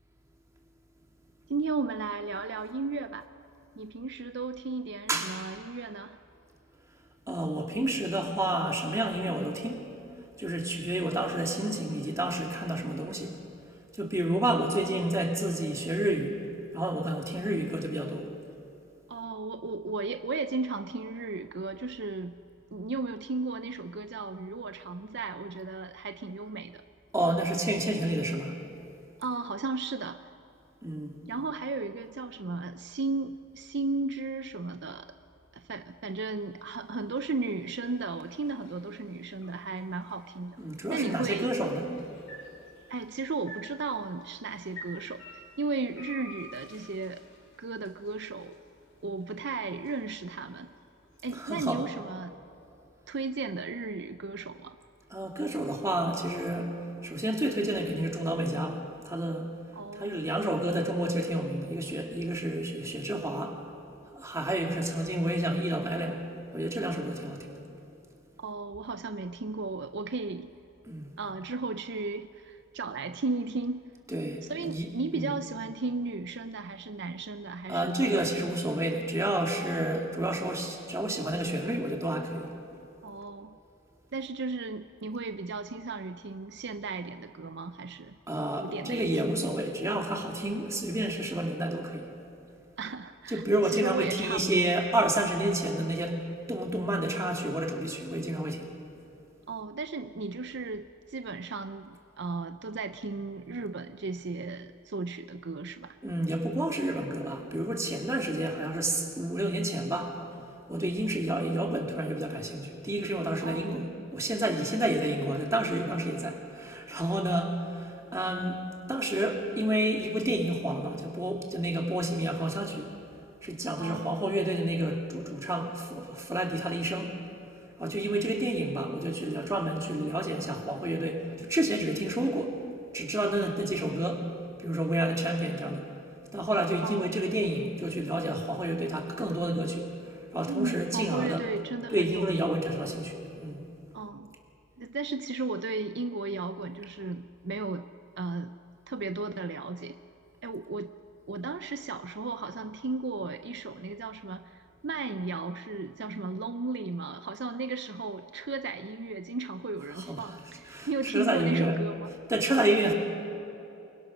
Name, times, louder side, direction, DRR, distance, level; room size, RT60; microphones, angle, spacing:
voice 1, 1.5-3.3 3.8-6.2 19.1-22.3 22.7-26.8 29.2-30.3 31.3-35.1 35.5-40.6 40.9-41.5 42.9-47.2 47.6-48.6 49.0-50.7 51.2-52.3 53.1-54.8 59.7-60.1 68.4-70.5 71.2-73.9 74.5-78.5 83.0-83.6 84.1-88.2 88.6-89.4 92.8-94.7 99.5-106.0 113.4-113.9 123.8-124.3 136.8-137.1 140.5-142.4 143.9-144.3 144.8-147.8 148.2-148.5 148.9-150.0 150.4-150.9 151.3-162.1, right 3 dB, 60° right, 10 dB, 0.6 m, -35 dB
voice 2, 7.3-9.9 10.4-13.3 14.0-16.4 16.7-18.3 27.1-28.5 30.8-31.2 40.6-41.9 51.3-51.9 55.1-56.7 57.0-59.5 59.9-63.6 64.1-66.2 66.5-67.6 70.8-71.1 74.1-74.9 75.1-75.4 77.7-82.5 88.3-92.1 93.3-96.2 96.5-98.7 106.0-110.1 110.7-118.6 118.9-122.9 123.4-127.1 127.8-132.6 132.9-134.2 134.6-135.9 136.3-141.4 141.9-143.6 160.1-160.2 160.7-161.8 162.3-162.9, right 1 dB, 15° right, 1 dB, 2.4 m, -30 dB
sound 1, 35.9-52.1, equal, 90° left, 5.5 m, -52 dB
28.5 x 22.0 x 6.2 m, 2.9 s
head